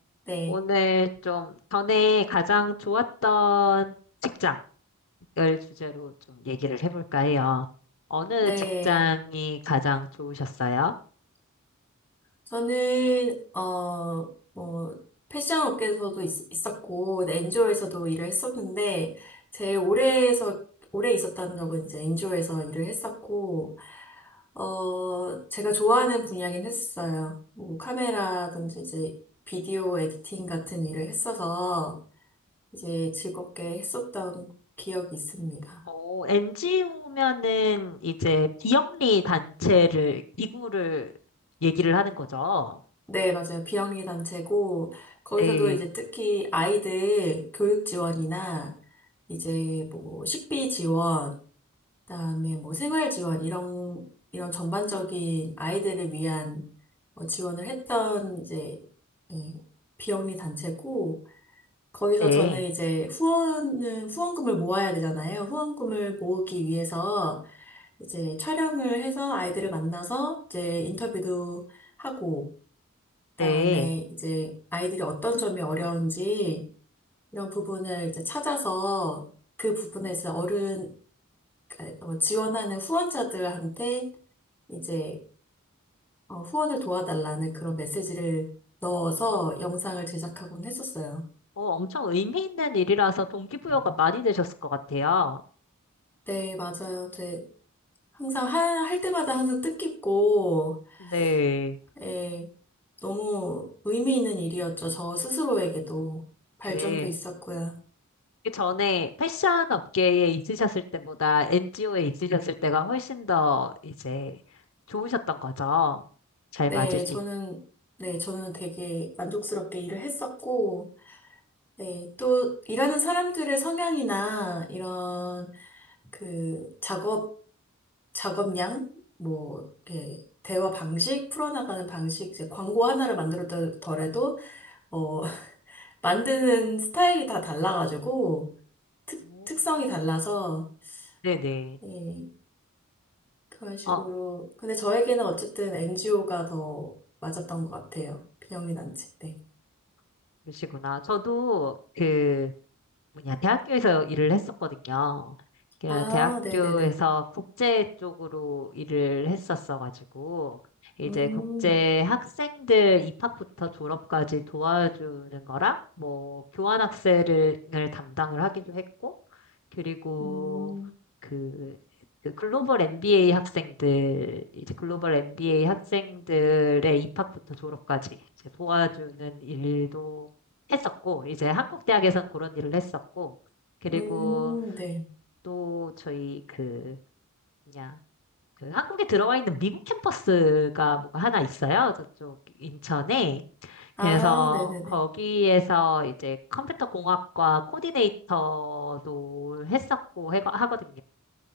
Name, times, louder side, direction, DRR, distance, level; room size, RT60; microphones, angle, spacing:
voice 1, 0.5-3.9 4.2-4.6 5.4-7.7 8.1-10.9 35.9-41.1 41.6-42.8 45.4-45.8 62.2-62.6 73.4-73.9 91.6-95.4 101.1-101.8 106.6-107.1 108.5-114.4 114.9-116.0 116.5-117.2 139.3-139.6 141.2-141.8 143.9-144.0 150.5-152.5 153.2-155.4 155.8-160.6 161.0-169.1 169.7-170.8 171.2-171.8 172.2-178.1 178.6-180.3 180.7-182.9 183.2-183.3 183.8-184.6 185.4-187.0 187.7-188.0 188.6-191.9 192.2-192.3 192.6-201.0, left 4 dB, 65° left, 11 dB, 0.8 m, -26 dB
voice 2, 8.4-9.0 12.5-14.3 14.6-15.0 15.3-16.4 16.6-20.6 20.9-24.2 24.5-29.1 29.5-32.0 32.7-34.5 34.8-35.8 43.1-48.7 49.3-51.3 52.1-54.0 54.3-56.6 57.2-58.8 59.3-59.6 60.0-61.2 61.9-67.8 68.1-71.6 72.0-72.5 73.4-76.6 77.3-79.2 79.6-80.9 81.8-84.1 84.7-85.2 86.3-88.5 88.8-91.2 93.7-93.8 96.3-97.4 98.2-101.1 102.0-102.5 103.0-106.2 106.6-107.7 116.7-117.6 118.0-121.2 121.8-125.7 126.2-127.2 128.1-128.8 129.2-138.5 139.1-139.2 139.5-140.6 141.8-142.3 143.6-146.9 147.2-148.2 148.5-148.9 149.2-149.4 155.9-156.9 161.1-161.8 170.2-170.9 183.9-185.1 194.0-195.0, equal, 10° left, 3 dB, 3.9 m, -29 dB
17.5 x 13.5 x 2.2 m, 0.42 s
head